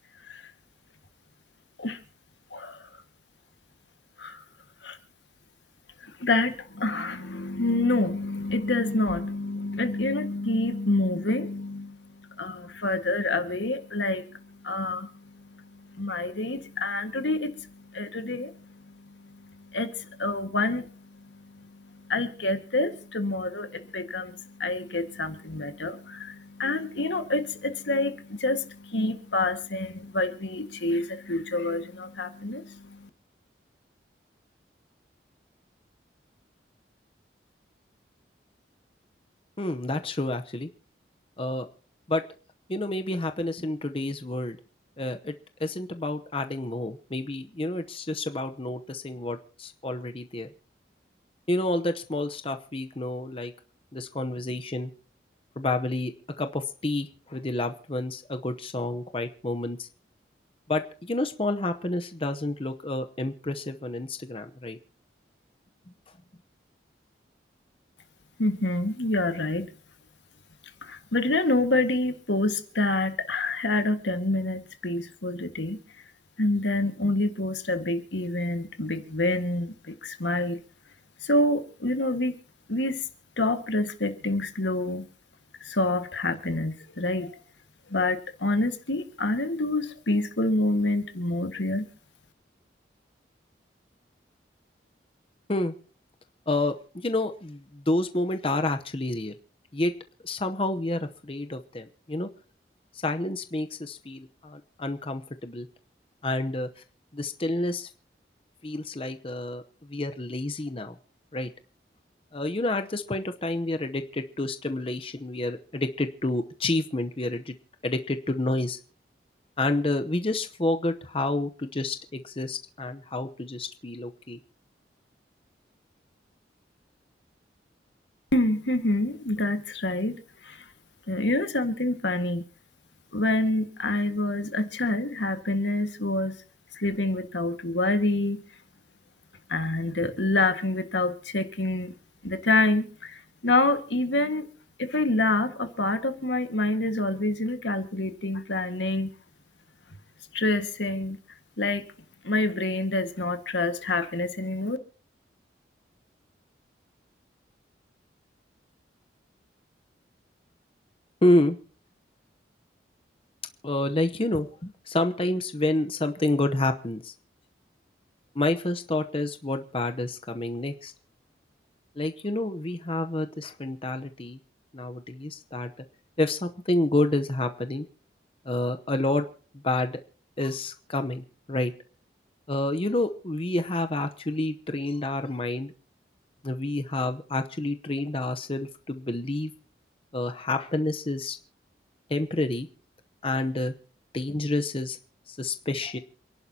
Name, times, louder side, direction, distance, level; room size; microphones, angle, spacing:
voice 1, 2.5-2.9 4.2-4.4 4.8-5.0 6.0-33.1 68.4-69.7 70.8-75.8 76.4-80.6 81.2-82.4 82.7-83.1 83.4-85.1 85.6-87.4 87.9-91.9 128.3-130.7 131.1-132.4 133.1-136.4 136.7-138.4 139.5-141.9 142.2-144.5 144.8-149.1 150.3-151.2 151.6-151.9 152.2-154.8, left 2 dB, 90° left, 1.7 m, -27 dB
voice 2, 39.6-40.7 41.4-41.7 42.1-42.2 42.7-44.6 45.0-45.3 45.6-50.5 51.5-53.5 53.9-54.9 55.6-59.9 60.7-64.8 95.5-95.7 96.5-99.3 99.7-99.9 100.2-102.3 103.0-105.7 106.2-106.7 107.1-107.9 108.6-109.6 109.9-110.9 111.3-111.5 112.3-117.5 117.8-118.8 119.6-124.4 161.2-161.6 163.6-167.1 168.4-170.9 172.0-174.4 174.7-175.7 176.2-177.9 178.5-179.2 179.6-180.0 180.4-181.2 181.5-181.7 182.5-185.7 186.4-189.5 190.1-191.4 192.1-192.7 193.2-193.7 194.1-195.0 195.3-196.0, left 2 dB, 30° left, 0.8 m, -29 dB
28.0 x 11.0 x 2.8 m
head